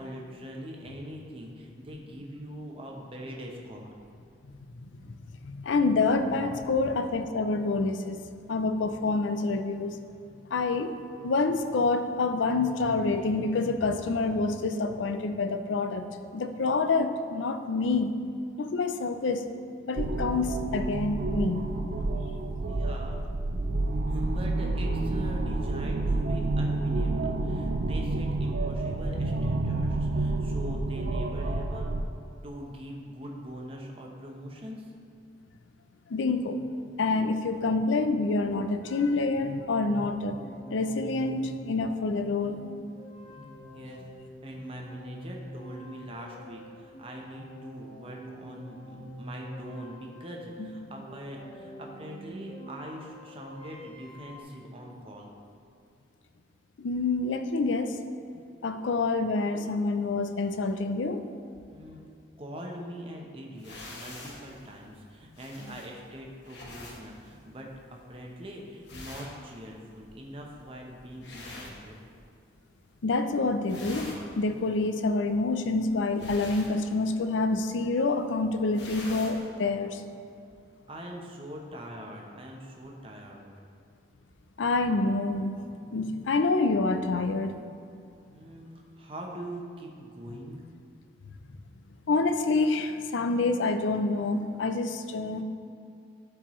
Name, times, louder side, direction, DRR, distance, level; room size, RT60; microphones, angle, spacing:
voice 1, 0.0-3.9 22.5-23.2 24.1-31.9 32.4-34.9 43.7-44.0 44.4-55.3 61.7-62.0 62.4-72.0 80.9-83.5 88.3-90.6, equal, 30° right, 0 dB, 0.8 m, -42 dB
voice 2, 4.4-5.0 5.4-8.2 8.5-10.0 10.5-11.0 11.2-16.1 16.3-18.1 18.6-19.5 19.8-21.7 36.1-36.6 37.0-40.4 40.7-42.6 50.6-50.7 56.8-58.0 58.6-61.2 73.0-80.0 84.6-85.5 85.9-87.5 92.1-95.4, left 3 dB, 80° left, 8 dB, 0.5 m, -27 dB
sound 1, 20.0-32.0, right 2 dB, 55° right, 0.5 m, -29 dB
sound 2, 39.8-54.4, equal, 30° left, 0.9 m, -46 dB
sound 3, 63.6-72.5 72.8-73.3 73.5-79.5, left 2 dB, 65° left, 1.1 m, -46 dB
11.5 x 4.5 x 3.1 m, 2.4 s
head